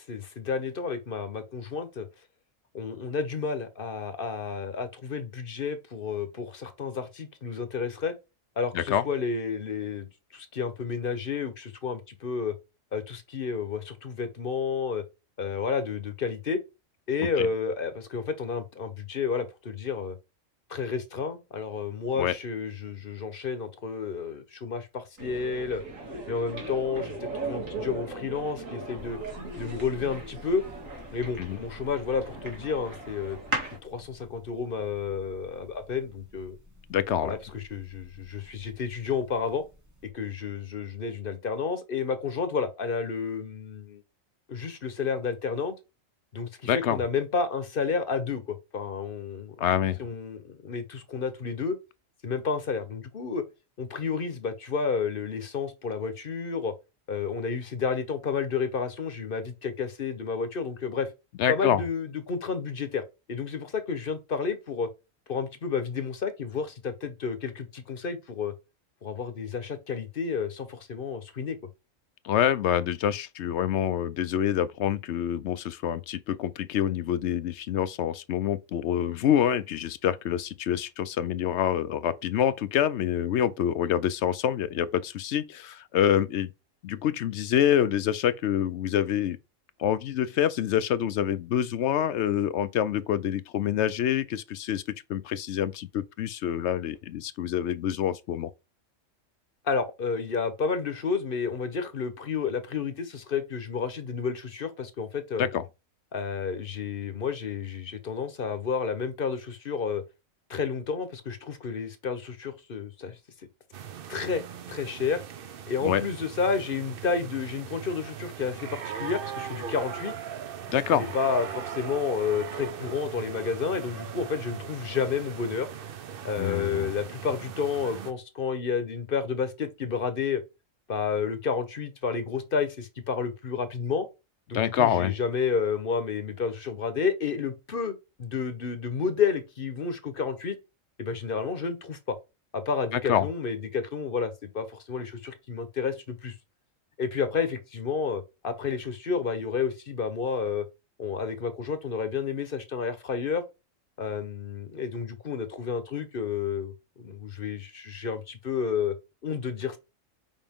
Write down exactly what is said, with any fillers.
Ces ces derniers temps avec ma ma conjointe, on on a du mal à à à trouver le budget pour, heu, pour certains articles qui nous intéresseraient. Alors que ce D'accord. soit les les tout ce qui est un peu ménager ou que ce soit un petit peu, heu heu, tout ce qui est, heu, bah, surtout vêtements, heu heu, voilà de de qualité et OK. heu, eh, parce qu'en fait on a un un budget, voilà, pour te le dire, heu, très restreint. Alors, heu, moi Ouais. je je je j'enchaîne entre, heu, chômage partiel, et en même temps j'ai peut-être trouvé un petit job en freelance qui essaye de de me relever un petit peu. Mais bon, Mmh mh. mon chômage, voilà, pour te le dire, hein, c'est, heu, c'est trois cent cinquante euros ma à à peine donc heu, D'accord, voilà, ouais. parce que je je je je suis j'étais étudiant auparavant et que je je je venais d'une alternance et ma conjointe, voilà, elle a le, mmh, juste le salaire d'alternante, donc ce qui fait qu'on D'accord. n'a même pas un salaire à deux quoi. Enfin, on Ah oui. si on on met tout ce qu'on a tous les deux, c'est même pas un salaire. Donc du coup, heu, on priorise, bah, tu vois, heu, le l'essence pour la voiture, heu, on a eu ces derniers temps pas mal de réparations. J'ai eu ma vitre qui a cassé de ma voiture, donc heu, bref, pas mal D'accord. de de contraintes budgétaires et donc c'est pour ça que je viens te parler pour, heu, pour un petit peu, bah, vider mon sac et voir si tu as peut-être, heu, quelques petits conseils pour, heu, pour avoir des achats de qualité, heu, sans forcément se ruiner, quoi. Ouais, bah, déjà, je suis vraiment, heu, désolé d'apprendre que, bon, ce soit un petit peu compliqué au niveau des des finances en ce moment pour, heu, vous, hein et puis j'espère que la situation s'améliorera, heu, rapidement en tout cas. Mais, heu, oui, on peut regarder ça ensemble, il y a il y a pas de souci. Hem et du coup, tu me disais, heu, des achats que vous avez envie de faire, c'est des achats dont vous avez besoin, heu, en termes de quoi? D'électroménager? Qu'est-ce que c'est? Est-ce que tu peux me préciser un petit peu plus, heu, là, les les ce que vous avez besoin en ce moment? Alors, heu, il y a pas mal de choses, mais on va dire que le prio la priorité, ce serait que je me rachète des nouvelles chaussures parce qu'en fait, heu D'accord. heu, j'ai moi, j'ai j'ai j'ai tendance à avoir la même paire de chaussures, heu, très longtemps parce que je trouve que les s paires de chaussures se ça c'est c'est très, très cher et en Ouais. plus de ça, j'ai une taille de j'ai une pointure de chaussure qui est assez particulière parce que je fais du quarante-huit, ce qui D'accord. n'est pas forcément, heu, très courant dans les magasins et donc du coup, en fait, je ne trouve jamais mon bonheur. Mmh. Heu, la plupart du temps, heu, quand s quand il y a d une paire de baskets qui est bradée, bah, heu, le quarante-huit, enfin les grosses tailles, c'est ce qui part le plus rapidement. Donc du coup, D'accord, j'ai ouais. jamais, heu, moi mes mes paires de chaussures bradées et le peu de de de modèles qui vont jusqu'au quarante-huit et bah, généralement, je ne trouve pas. À part à D'accord. Decathlon, mais Decathlon, voilà, c'est pas forcément les chaussures qui m'intéressent le plus. Et puis après, effectivement, heu, après les chaussures, bah, il y aurait aussi, bah, moi, heu, on avec ma conjointe, on aurait bien aimé s'acheter un air fryer. Hem et donc du coup, on a trouvé un truc, heu, où je vais j j'ai un petit peu, heu, honte de dire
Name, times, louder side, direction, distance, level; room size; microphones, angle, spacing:
voice 1, 0.0-2.1 2.7-8.1 8.6-10.1 10.3-12.5 12.9-15.0 15.4-16.6 17.1-20.2 20.7-25.8 26.3-29.2 29.6-30.6 31.1-33.4 33.8-36.6 37.2-39.6 40.1-44.0 44.5-45.7 46.3-49.5 50.0-51.7 52.2-53.4 53.8-56.7 57.1-61.1 61.5-63.0 63.3-64.9 65.3-68.5 69.0-71.6 99.6-105.5 106.1-110.0 110.5-113.2 114.1-114.4 114.7-115.2 115.7-120.1 120.9-125.7 126.2-130.4 130.9-134.1 134.5-137.9 138.2-140.6 141.0-142.2 142.5-146.3 147.0-150.6 151.0-153.4 154.0-156.7 157.0-158.9 159.2-159.8, left 5 dB, 45° left, 1.0 m, -30 dB
voice 2, 8.7-9.1 17.4-17.5 22.2-22.3 31.4-31.6 36.9-37.4 46.6-47.0 49.6-50.0 61.4-61.8 72.2-86.5 86.8-89.4 89.8-94.8 95.1-98.5 105.4-105.6 115.8-116.0 120.7-121.1 126.4-126.9 134.5-135.1 142.9-143.3, left 10 dB, 70° left, 0.8 m, -26 dB
sound 1, 25.2-33.8, right 3 dB, 75° right, 2.4 m, -37 dB
sound 2, 29.0-40.1, left 2 dB, 15° right, 0.9 m, -52 dB
sound 3, 113.7-128.1, right 8 dB, 55° right, 0.7 m, -39 dB
7.3 x 5.0 x 3.6 m
omnidirectional pair, 1.4 m